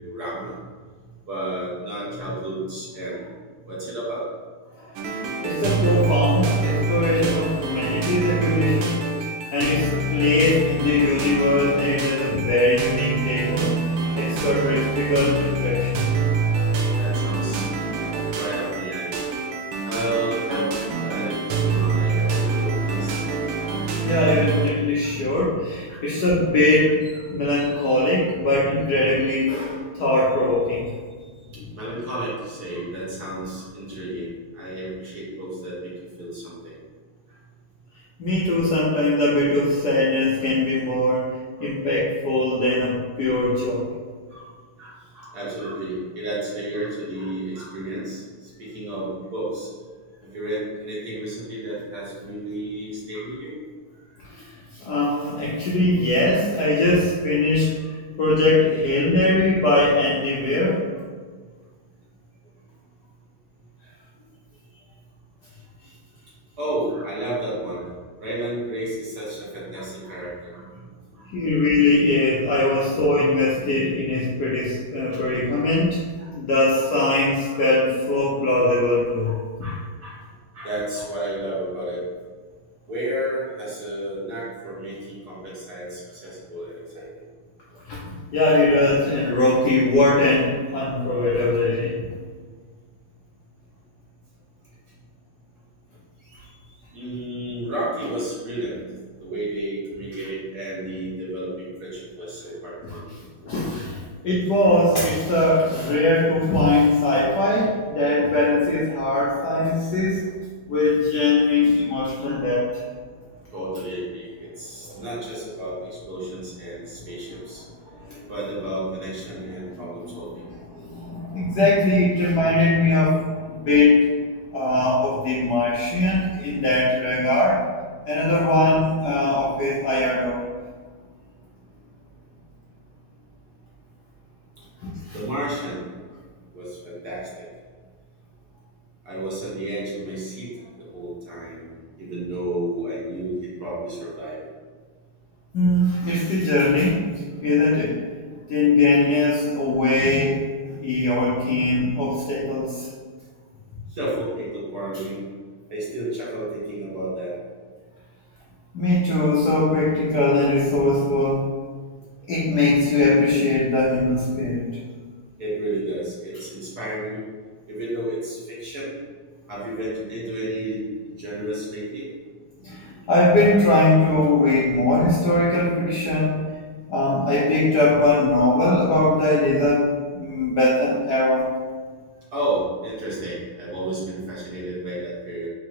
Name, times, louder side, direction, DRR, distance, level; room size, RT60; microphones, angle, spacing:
voice 1, 0.1-0.5 1.3-3.3 3.7-4.2 17.0-17.6 18.3-19.1 19.8-20.7 21.0-23.1 23.7-23.8 25.0-25.1 25.9-26.0 27.5-27.8 31.7-35.9 36.2-36.7 41.6-41.7 44.3-44.5 44.8-49.7 50.2-53.5 66.6-67.9 68.2-70.7 71.1-71.5 73.2-73.3 73.6-73.9 75.1-75.3 76.7-76.8 77.5-77.6 79.2-80.2 80.5-82.0 82.9-87.1 96.3-96.4 96.9-103.1 113.5-117.6 118.3-120.4 135.1-135.8 136.5-137.3 139.0-140.5 140.8-144.4 153.9-155.2 155.7-157.3 165.4-167.2 167.7-169.0 169.5-172.1 182.3-185.5, right 1 dB, 55° right, -7 dB, 1.3 m, -31 dB
voice 2, 4.8-9.0 9.5-13.8 14.1-16.0 24.0-30.9 38.2-41.3 41.6-43.9 54.2-54.4 54.7-60.8 71.3-76.0 76.3-79.7 87.9-88.0 88.3-91.9 103.4-110.3 110.7-112.8 114.8-115.0 118.0-118.3 119.7-120.0 120.7-124.0 124.5-127.6 128.0-130.5 134.8-135.2 145.5-147.0 147.4-148.0 148.5-152.9 158.7-161.5 162.3-164.7 172.6-176.4 176.9-181.5, left 2 dB, 70° left, -6 dB, 1.0 m, -21 dB
sound 1, 5.0-24.7, right 3 dB, 75° right, 1.3 m, -25 dB
4.6 x 2.8 x 3.0 m, 1.5 s
omnidirectional pair, 2.4 m